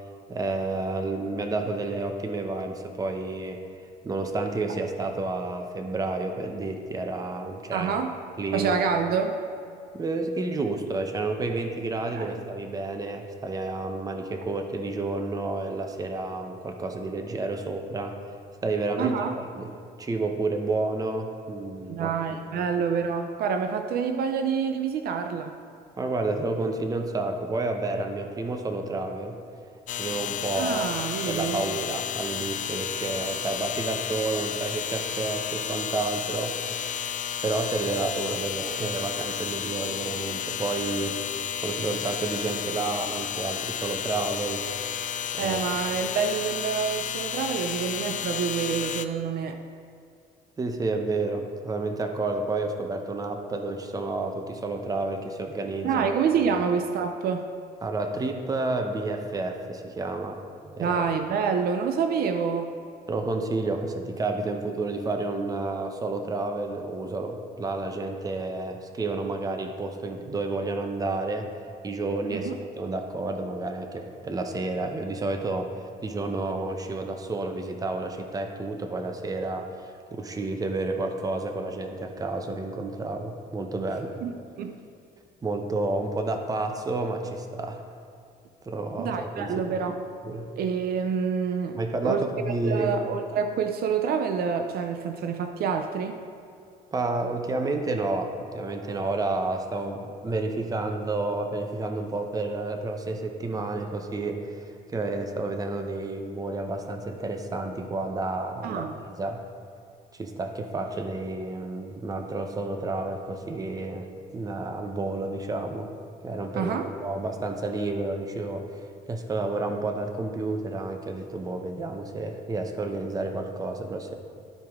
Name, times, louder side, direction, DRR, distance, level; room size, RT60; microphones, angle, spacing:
voice 1, 0.3-3.6 4.0-7.9 8.4-8.8 9.9-18.4 18.6-19.2 19.6-22.1 22.5-22.7 26.0-29.4 30.0-30.9 31.3-36.9 37.4-41.2 41.6-44.6 45.3-45.6 50.6-56.1 56.5-56.6 57.8-61.0 63.1-71.5 71.8-84.2 85.4-87.8 88.6-89.5 89.9-90.0 90.2-90.5 91.8-92.9 96.9-108.9 109.2-109.4 110.1-115.9 116.2-124.2, right 2 dB, 20° right, 5 dB, 0.7 m, -30 dB
voice 2, 7.7-8.2 8.5-9.4 12.1-12.3 19.0-19.3 21.9-25.5 30.6-31.7 45.4-49.6 55.8-57.5 60.8-62.7 72.3-72.6 84.2-84.8 89.0-90.0 90.6-92.3 92.6-96.2 108.6-108.9 116.5-116.9, right 6 dB, 65° right, 6 dB, 0.5 m, -27 dB
sound 1, 29.9-49.1, left 9 dB, 50° left, 0.4 m, -32 dB
12.5 x 4.6 x 3.6 m, 2.4 s
cardioid pair, 110°, 17 cm